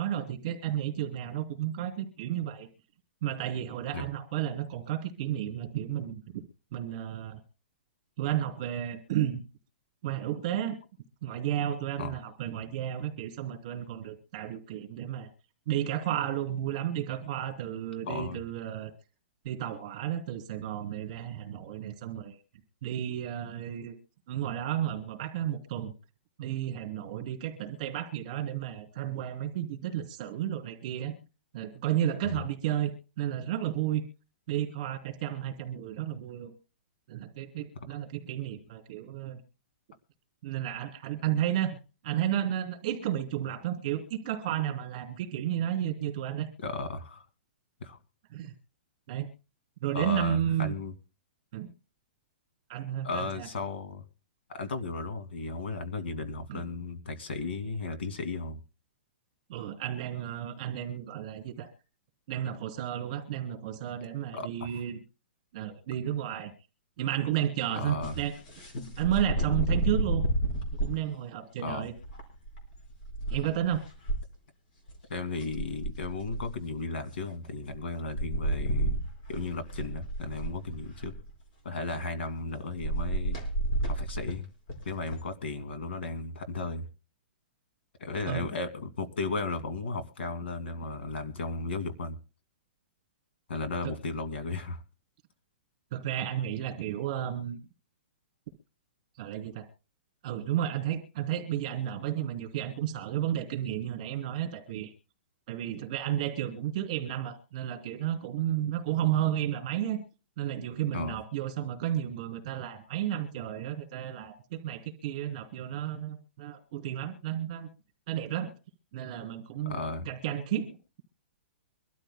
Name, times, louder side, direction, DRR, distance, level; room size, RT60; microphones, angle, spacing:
voice 1, 0.0-2.7 3.2-6.4 6.7-7.4 8.2-9.4 10.0-10.8 11.2-15.3 15.7-18.9 19.4-22.4 22.8-24.0 24.3-25.9 26.4-31.2 31.5-34.1 34.5-36.5 37.1-39.4 40.4-41.8 42.0-46.5 48.3-48.5 49.1-49.3 49.8-50.7 51.5-51.7 52.7-53.5 56.5-56.6 59.5-61.7 62.3-65.0 65.5-66.5 67.0-68.3 69.0-70.3 70.8-71.9 73.3-73.9 88.3-88.5 93.8-93.9 95.9-97.6 99.2-99.7 100.2-104.9 105.5-110.0 110.4-117.7 118.1-118.5 118.9-119.8 120.0-120.8, right 11 dB, 35° right, 4 dB, 3.1 m, -32 dB
voice 2, 18.1-18.4 32.2-32.4 37.9-38.0 46.6-47.2 47.8-48.0 49.9-50.9 53.0-54.0 54.5-58.6 64.3-64.8 67.7-68.2 71.6-71.9 75.1-81.1 81.6-83.4 83.9-84.5 84.9-86.9 88.0-92.2 93.5-94.8 110.9-111.2 119.6-120.1, left 3 dB, 75° left, 7 dB, 2.4 m, -35 dB
sound 1, 68.0-71.0 72.0-74.2 74.9-75.0 75.2-76.6 77.7-77.8 78.1-81.3 82.8-85.2, right 1 dB, 45° left, 5.2 m, -31 dB
24.0 x 13.0 x 2.2 m, 0.35 s
hypercardioid pair, 175°, 6 cm